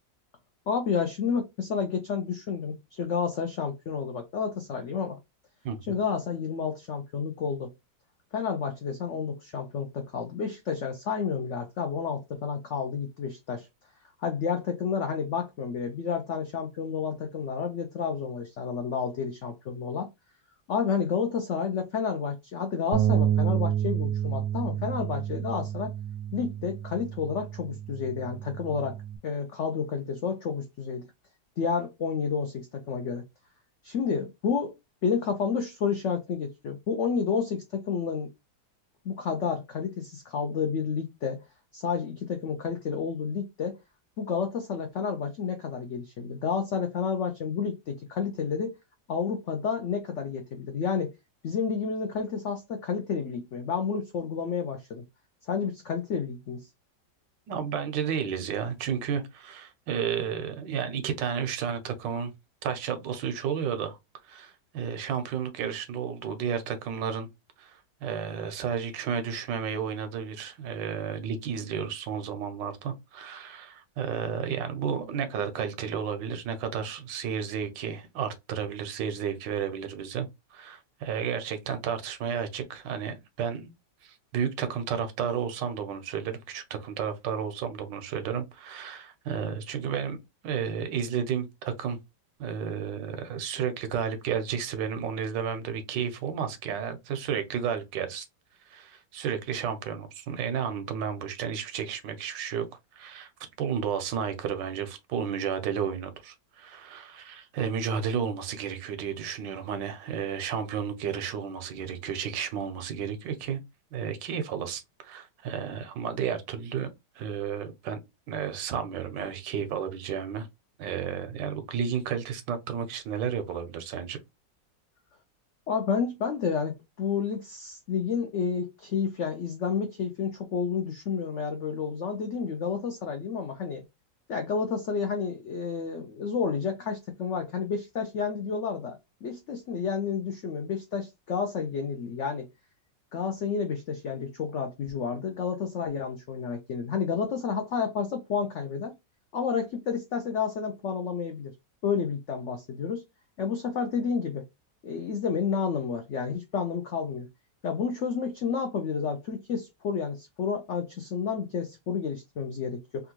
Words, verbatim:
Abi ya şimdi bak mesela geçen düşündüm. Şimdi Galatasaray şampiyon oldu. Bak Galatasaraylıyım ama. Hı Şimdi hı. Galatasaray yirmi altı şampiyonluk oldu. Fenerbahçe desen on dokuz şampiyonlukta kaldı. Beşiktaş hani saymıyorum bile artık abi on altıda falan kaldı gitti Beşiktaş. Hadi diğer takımlara hani bakmıyorum bile. Birer tane şampiyonluğu olan takımlar var. Bir de Trabzon var işte aralarında altı yedi şampiyonluğu olan. Abi hani Galatasaray ile Fenerbahçe, hadi Galatasaray bak Fenerbahçe'ye bir uçurum attı ama Fenerbahçe ile Galatasaray ligde kalite olarak çok üst düzeyde yani takım olarak e, kadro kalitesi olarak çok üst düzeyde. Diğer on yedi on sekiz takıma göre. Şimdi bu benim kafamda şu soru işaretini getiriyor. Bu on yedi on sekiz takımların bu kadar kalitesiz kaldığı bir ligde sadece iki takımın kaliteli olduğu ligde bu Galatasaray Fenerbahçe ne kadar gelişebilir? Galatasaray Fenerbahçe'nin bu ligdeki kaliteleri Avrupa'da ne kadar yetebilir? Yani bizim ligimizin kalitesi aslında kaliteli bir lig mi? Ben bunu bir sorgulamaya başladım. Sence biz kaliteli bir lig miyiz? Ama bence değiliz ya. Çünkü e, yani iki tane, üç tane takımın taş çatlası üç oluyor da e, şampiyonluk yarışında olduğu diğer takımların e, sadece küme düşmemeye oynadığı bir e, lig izliyoruz son zamanlarda. E, Yani bu ne kadar kaliteli olabilir, ne kadar seyir zevki arttırabilir, seyir zevki verebilir bize. E, gerçekten tartışmaya açık. Hani ben büyük takım taraftarı olsam da bunu söylerim. Küçük takım taraftarı olsam da bunu söylerim. Ee, çünkü benim e, izlediğim takım e, sürekli galip gelecekse benim onu izlememde bir keyif olmaz ki. Yani sürekli galip gelsin. Sürekli şampiyon olsun. E ne anladım ben bu işten? Hiçbir çekişmek, hiçbir şey yok. Futbolun doğasına aykırı bence. Futbol mücadele oyunudur. E, mücadele olması gerekiyor diye düşünüyorum. Hani e, şampiyonluk yarışı olması gerekiyor, çekişme olması gerekiyor ki e, keyif alasın. E, Ama diğer türlü e, ben e, sanmıyorum yani keyif alabileceğimi. E, Yani bu ligin kalitesini arttırmak için neler yapılabilir sence? Abi ben, ben de yani bu lig, ligin e, keyif yani izlenme keyfinin çok olduğunu düşünmüyorum eğer böyle olduğu zaman. Dediğim gibi Galatasaraylıyım ama hani ya Galatasaray'ı hani e, zorlayacak kaç takım var ki? Hani Beşiktaş yendi diyorlar da Beşiktaş'ın da yendiğini düşünmüyorum. Beşiktaş Galatasaray yenildi. Yani Galatasaray'ın yine Beşiktaş'ı yenecek çok rahat gücü vardı. Galatasaray yanlış oynayarak yenildi. Hani Galatasaray hata yaparsa puan kaybeder. Ama rakipler isterse Galatasaray'dan puan alamayabilir. Öyle bir ligden bahsediyoruz. E bu sefer dediğin gibi e, izlemenin ne anlamı var? Yani hiçbir anlamı kalmıyor. Ya bunu çözmek için ne yapabiliriz abi? Türkiye sporu yani sporu açısından bir kere sporu geliştirmemiz gerekiyor.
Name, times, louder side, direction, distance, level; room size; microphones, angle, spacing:
voice 1, 0.7-5.2 5.9-7.7 8.3-13.7 14.2-20.1 20.7-25.9 26.3-29.0 29.2-31.1 31.6-33.2 33.8-34.7 35.0-38.3 39.0-41.4 41.7-43.8 44.2-48.7 49.1-51.1 51.4-55.0 55.5-56.7 125.7-133.8 134.3-142.5 143.1-148.9 149.3-151.5 151.8-153.0 153.4-154.4 154.8-157.3 157.6-163.1, left 6 dB, 90° left, 0.6 m, -30 dB
voice 2, 5.6-6.0 57.5-62.3 62.6-64.0 64.2-67.3 67.6-83.7 84.0-90.2 90.4-92.0 92.4-98.3 98.7-102.7 102.9-103.3 103.6-113.6 113.9-116.9 117.2-118.0 118.3-120.5 120.8-124.2, right 7 dB, 90° right, 1.4 m, -32 dB
Bass guitar, 22.9-29.2, right 10 dB, 70° right, 0.9 m, -29 dB
3.5 x 2.4 x 2.9 m
omnidirectional pair, 1.9 m